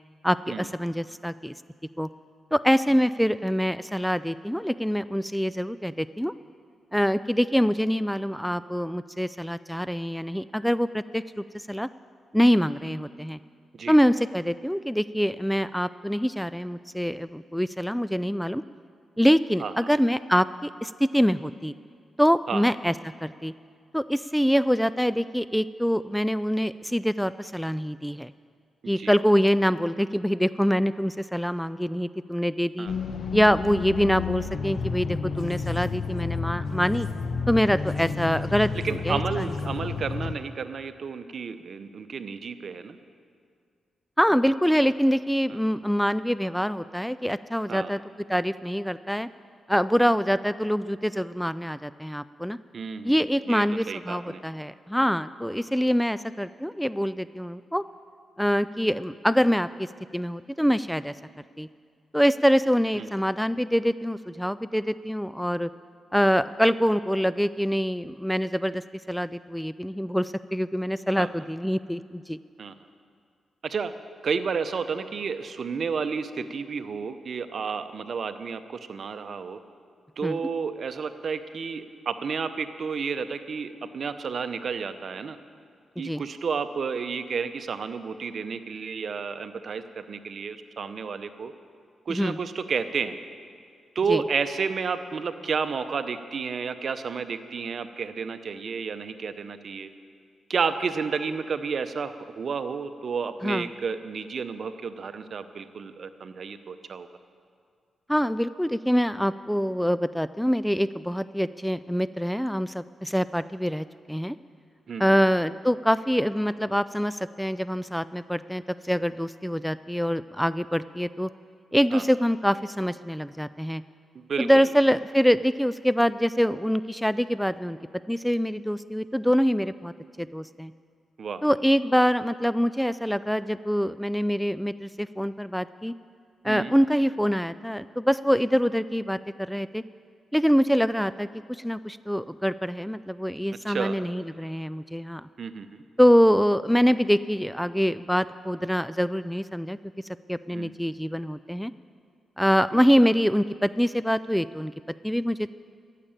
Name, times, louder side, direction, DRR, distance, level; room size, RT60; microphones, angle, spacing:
voice 1, 0.2-1.5 2.0-2.1 2.5-6.3 6.9-11.9 12.3-13.4 13.9-18.6 19.2-21.7 22.2-22.9 23.2-23.5 23.9-28.3 28.9-32.9 33.3-37.1 37.5-38.7 39.0-39.5 44.2-48.0 48.3-49.3 49.7-52.6 53.0-57.8 58.4-59.9 60.1-61.1 61.6-61.7 62.1-65.7 66.1-68.8 69.1-72.4 80.2-80.4 86.0-86.2 92.1-92.4 94.1-94.2 103.4-103.7 108.1-114.4 115.0-121.3 121.7-123.8 124.4-127.8 128.1-129.9 130.2-130.7 131.4-135.9 136.4-139.8 140.3-145.3 146.0-149.8 150.3-151.7 152.4-154.7 155.0-155.5, equal, ahead, 15 dB, 0.3 m, -25 dB
voice 2, 19.6-19.9 22.5-22.6 28.9-29.1 32.8-32.9 38.7-43.0 45.5-45.6 47.7-47.9 52.7-53.2 53.5-54.4 62.9-63.1 71.2-71.3 72.6-72.7 73.6-73.9 74.2-79.6 80.2-85.4 86.0-91.5 92.1-93.2 93.9-99.9 100.5-107.1 114.9-115.2 121.9-122.0 124.1-124.7 131.2-131.4 136.4-136.7 143.7-143.9 145.4-145.8 150.5-150.7 152.7-153.1, right 5 dB, 60° right, 10 dB, 0.7 m, -31 dB
sound 1, 32.9-40.3, left 5 dB, 60° left, 1.0 m, -31 dB
14.0 x 6.7 x 8.7 m, 2.1 s
cardioid pair, 60°, 0 cm